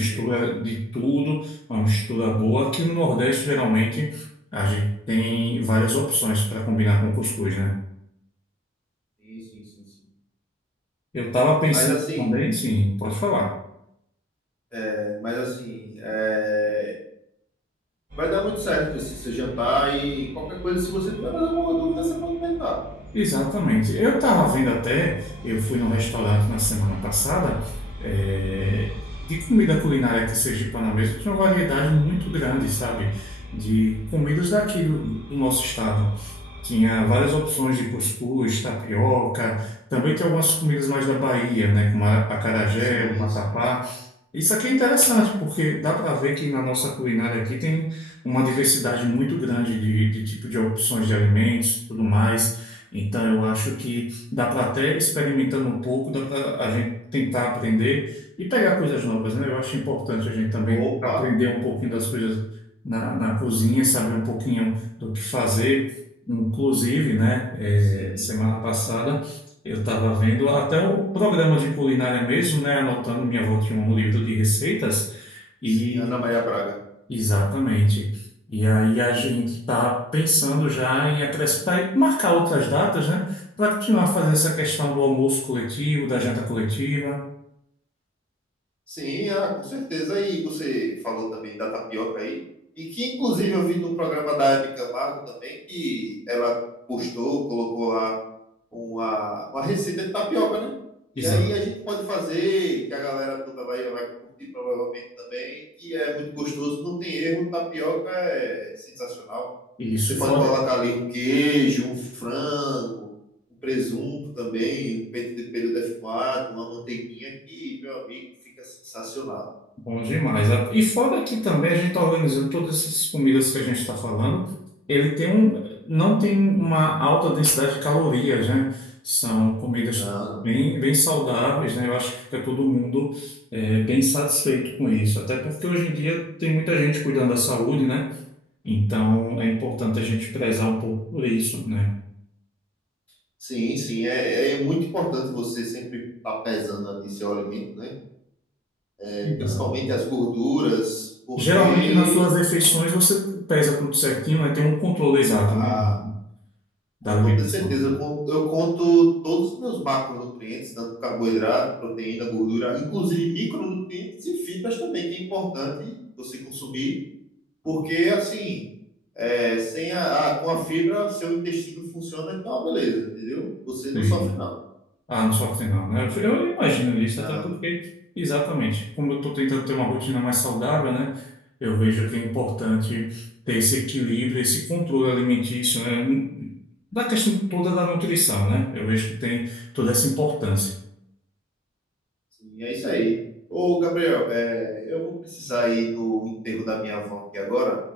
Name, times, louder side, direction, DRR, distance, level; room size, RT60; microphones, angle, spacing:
voice 1, 0.0-4.2 4.5-7.7 11.1-13.5 23.1-27.7 28.0-28.9 29.3-36.3 36.6-44.1 44.3-62.4 62.8-65.8 66.3-69.4 69.6-76.3 77.1-78.1 78.5-87.2 101.2-101.4 109.8-110.5 119.9-124.4 124.9-130.0 130.4-138.0 138.6-141.9 149.2-149.9 151.4-155.9 157.0-157.7 173.9-174.3 175.1-177.8 178.2-181.3 181.6-186.5 186.9-190.7, left 1 dB, 25° left, -4 dB, 0.3 m, -22 dB
voice 2, 9.2-9.6 11.7-12.4 14.7-16.9 18.2-22.8 42.8-43.7 60.7-61.2 67.8-68.3 75.7-76.7 88.9-92.4 92.8-96.6 96.9-98.2 98.7-100.7 101.1-104.0 104.4-109.5 110.0-113.1 113.6-118.2 118.6-119.5 129.9-130.4 143.4-146.0 146.2-147.9 149.0-152.3 155.6-156.0 157.1-167.0 167.6-168.6 169.2-174.5 177.2-177.6 192.4-193.1 193.5-197.8, right 1 dB, 5° left, -4 dB, 0.7 m, -26 dB
sound 1, 18.1-37.4, equal, 45° right, 0.7 m, -38 dB
3.2 x 2.0 x 2.3 m, 0.75 s
head